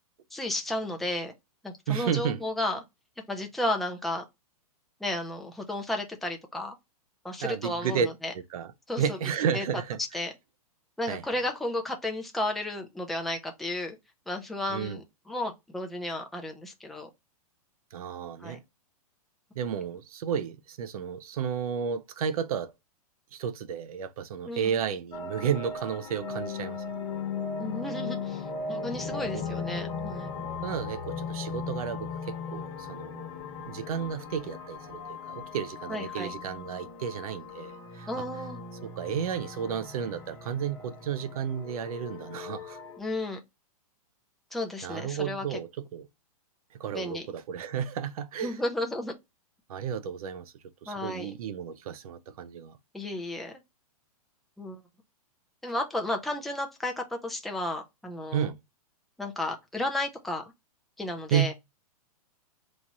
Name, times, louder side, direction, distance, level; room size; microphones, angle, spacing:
voice 1, 0.3-1.3 1.6-2.8 3.3-4.2 5.0-6.7 7.2-8.3 8.9-9.2 9.5-9.6 10.1-10.3 11.0-14.0 14.3-17.1 18.4-18.6 24.5-24.8 27.6-28.4 28.7-30.4 35.9-36.3 38.1-38.6 43.0-43.4 44.5-45.6 46.9-47.3 48.4-49.1 50.9-51.3 52.9-53.6 54.6-54.8 55.6-58.5 59.2-60.4 61.0-61.5, left 1 dB, ahead, 0.5 m, -33 dB
voice 2, 1.9-2.4 7.4-8.1 8.5-8.7 9.0-10.0 11.1-11.2 14.7-15.0 17.9-18.6 19.6-22.7 23.3-26.8 29.3-29.4 30.5-33.3 33.6-38.1 38.8-42.8 44.8-46.1 46.8-48.6 49.7-50.5 50.8-52.7 58.3-58.6 61.3-61.5, right 8 dB, 70° right, 0.6 m, -32 dB
sound 1, 25.1-43.0, left 5 dB, 45° left, 1.1 m, -38 dB
3.1 x 2.4 x 4.0 m
hypercardioid pair, 140°, 19 cm